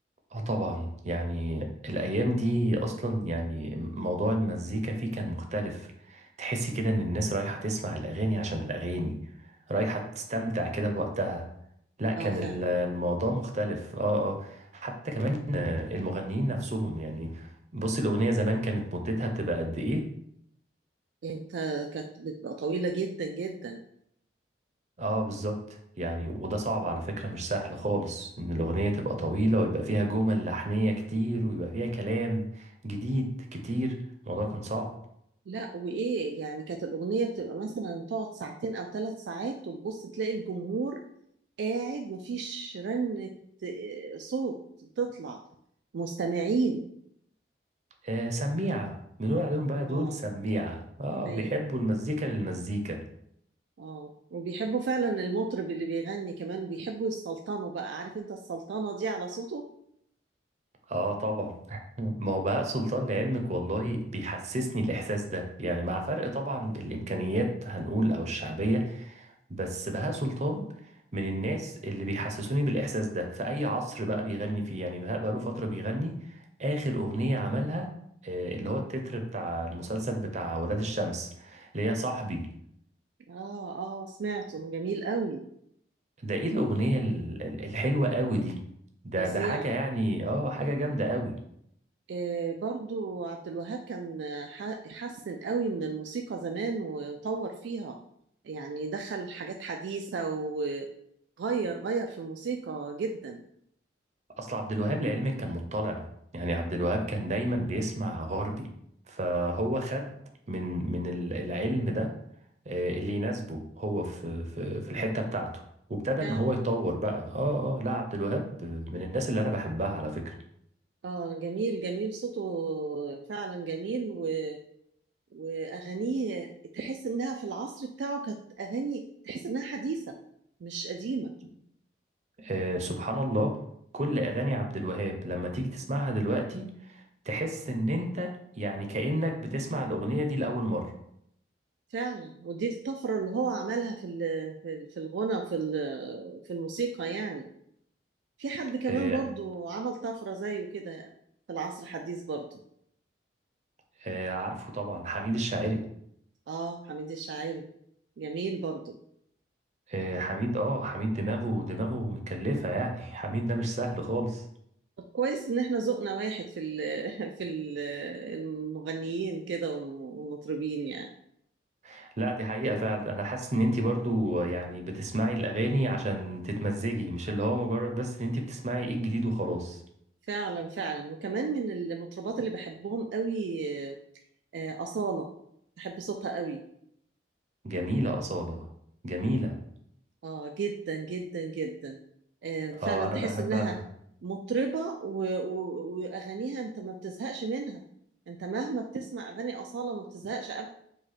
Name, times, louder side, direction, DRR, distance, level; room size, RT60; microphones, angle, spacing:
voice 1, 0.3-9.2 9.7-11.4 12.0-20.1 25.0-25.6 26.0-34.0 34.3-34.9 48.0-53.0 60.9-70.7 71.1-77.9 78.2-82.5 86.2-88.6 89.0-91.4 104.4-106.1 106.3-108.7 109.1-110.1 110.5-112.1 112.7-115.6 115.9-120.3 132.4-133.6 133.9-140.9 148.9-149.2 154.0-155.8 159.9-164.4 171.8-179.8 187.6-188.6 189.0-189.6 192.8-193.8, right 1 dB, 40° right, 4 dB, 0.6 m, -30 dB
voice 2, 12.2-12.5 21.2-23.8 35.5-41.0 41.6-43.3 43.6-44.6 45.0-45.4 45.9-46.9 49.8-50.2 51.3-51.5 53.8-59.6 78.6-78.9 83.3-85.4 89.2-89.7 92.1-98.0 98.4-100.9 101.4-103.4 116.2-116.5 118.2-118.5 121.0-124.6 125.3-126.5 126.7-130.1 130.6-131.3 141.9-147.5 148.4-151.1 151.5-152.6 156.5-157.7 158.2-158.9 165.0-171.1 180.3-184.0 184.5-185.3 185.8-186.6 190.2-192.0 192.4-193.8 194.2-197.8 198.3-200.7, right 4 dB, 80° right, 3 dB, 0.4 m, -33 dB
5.0 x 2.3 x 4.2 m, 0.71 s
head